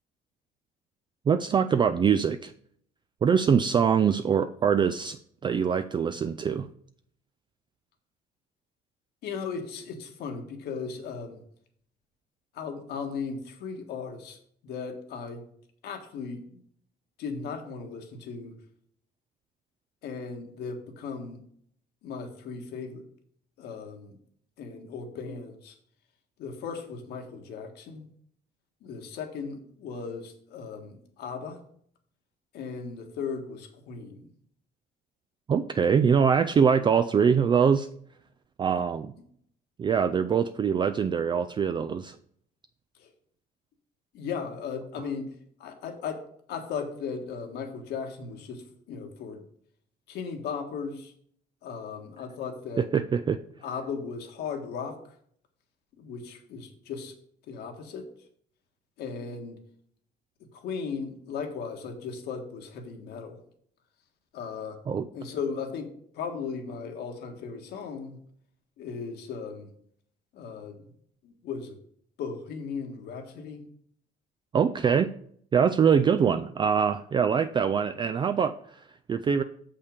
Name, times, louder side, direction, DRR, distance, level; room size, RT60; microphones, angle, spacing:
voice 1, 1.3-2.5 3.2-5.2 5.4-6.7 35.5-37.9 38.6-39.1 39.8-42.2 52.8-53.4 64.9-65.1 74.5-75.1 75.5-79.4, right 7 dB, 30° right, 9 dB, 0.3 m, -23 dB
voice 2, 9.2-11.4 12.5-15.4 15.8-16.6 17.2-18.5 20.0-21.4 22.0-23.0 23.6-24.2 24.6-25.8 26.4-28.1 28.8-31.6 32.5-34.3 43.0-43.1 44.1-45.3 45.6-46.2 46.5-49.4 50.1-51.1 51.6-52.9 53.6-55.0 56.0-57.1 57.5-58.1 59.0-59.6 60.5-63.4 64.3-64.8 65.1-65.9 66.1-68.2 68.8-69.7 70.3-70.8 71.2-71.8 72.2-73.6, left 5 dB, 75° left, 4 dB, 1.6 m, -37 dB
6.6 x 5.6 x 5.2 m, 0.64 s
cardioid pair, 110°, 17 cm